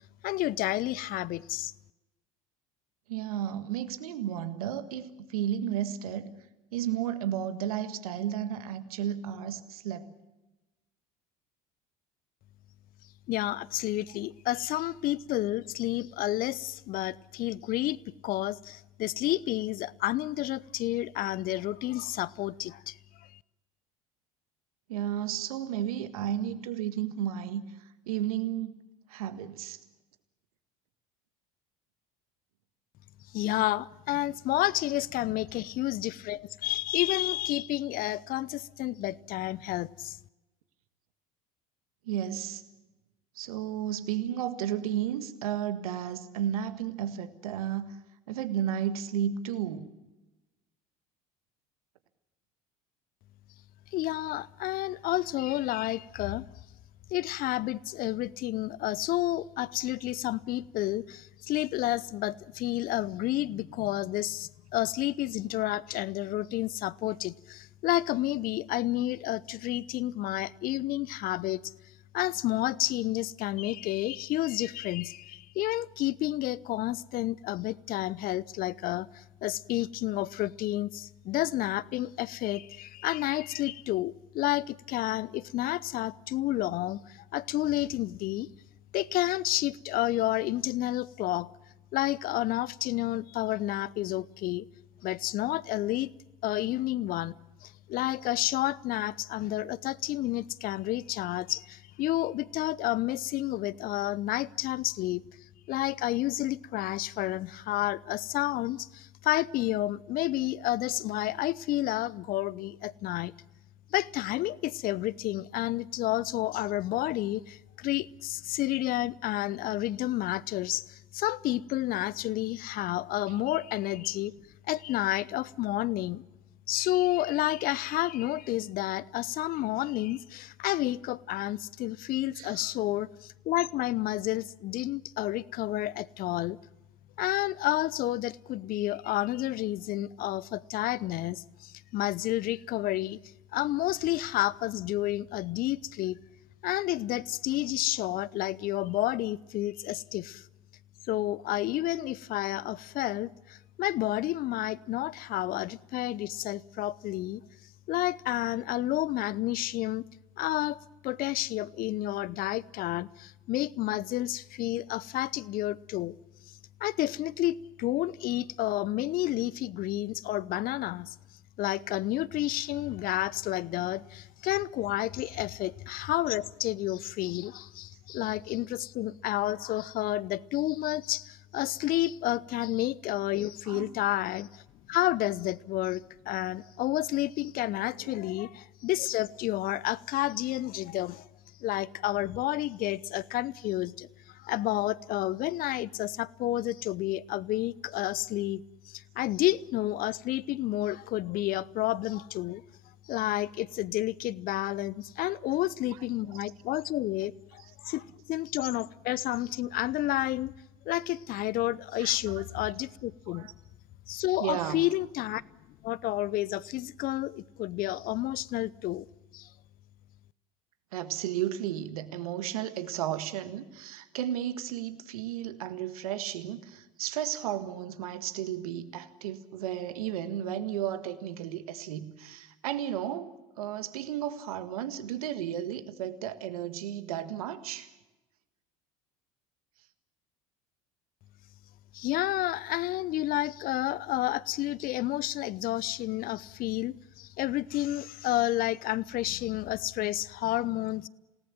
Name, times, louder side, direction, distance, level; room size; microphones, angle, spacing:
voice 1, 0.2-1.7 13.3-23.0 23.3-23.4 33.3-40.2 53.9-56.4 57.1-71.6 72.1-88.5 88.9-91.5 91.9-94.7 95.0-96.1 96.4-97.4 97.6-105.2 105.7-113.3 113.9-124.3 124.7-126.2 126.7-136.6 137.2-143.2 143.5-146.2 146.6-150.5 151.1-157.4 157.9-160.0 160.4-160.8 161.0-166.1 166.8-171.1 171.6-184.6 184.9-191.2 191.6-202.6 203.1-210.5 210.9-213.5 214.1-215.4 215.8-219.1 219.3-219.5 241.9-251.1, left 15 dB, 50° left, 0.7 m, -30 dB
voice 2, 3.1-6.3 6.7-10.1 24.9-27.6 28.1-28.8 29.1-29.8 42.0-42.6 43.3-48.0 48.3-49.9 123.3-123.4 132.3-132.7 183.7-183.9 188.0-188.1 212.0-212.4 213.3-213.5 214.4-214.8 220.9-237.9, right 11 dB, 75° right, 1.7 m, -33 dB
28.0 x 18.5 x 7.3 m
hypercardioid pair, 70°, 19 cm